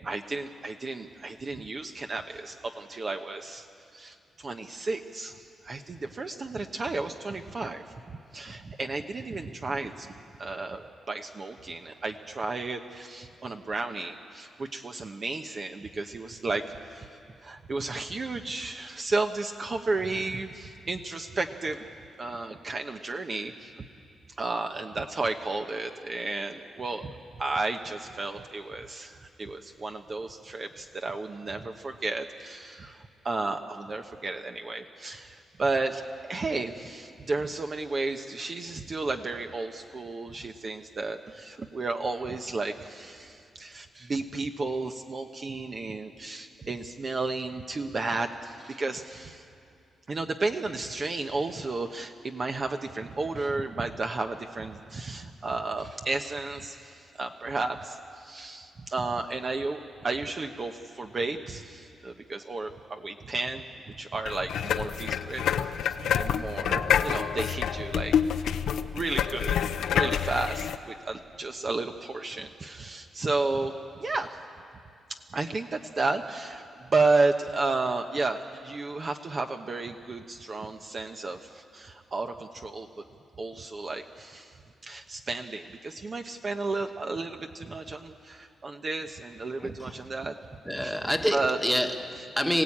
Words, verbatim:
I didn't, I didn't, I didn't use cannabis up until I was twenty-six. I think the first time that I tried, I was twenty-five, and I didn't even try it uh, by smoking. I tried it on a brownie, which was amazing because it was like it was a huge self-discovery, introspective uh, kind of journey, uh, and that's how I called it. And well, I just felt it was it was one of those trips that I would never forget. Uh, I will never forget it anyway. But hey, there are so many ways. She's still like very old school. She thinks that we are always like big people smoking and and smelling too bad because you know, depending on the strain, also it might have a different odor, it might have a different uh, essence, uh, perhaps. Uh, and I u- I usually go for vapes uh, because or a vape pen, which are like more viscous and more, you know, they hit you like really good, really fast with a, just a little portion. So yeah, I think that's that. But uh, yeah, you have to have a very good, strong sense of out of control, but also like spending because you might spend a little a little bit too much on on this and a little bit too much on that. Uh, I think, But yeah. I mean,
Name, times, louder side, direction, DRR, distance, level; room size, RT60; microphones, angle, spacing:
voice 1, 0.0-3.7 3.9-7.8 8.3-10.1 10.4-17.1 17.4-21.9 22.2-23.8 24.4-49.4 50.1-63.6 64.0-68.1 68.9-69.6 69.9-74.4 75.3-82.9 83.4-84.5 84.8-90.3 90.8-91.0 91.3-91.6, right 3 dB, 40° right, 5 dB, 0.9 m, -32 dB
sound 1, 64.3-70.8, left 8 dB, 85° left, 0.7 m, -27 dB
voice 2, 89.6-89.9 90.6-92.6, equal, ahead, 4 dB, 1.5 m, -28 dB
26.5 x 17.0 x 8.6 m, 2.5 s
cardioid pair, 105°, 0 cm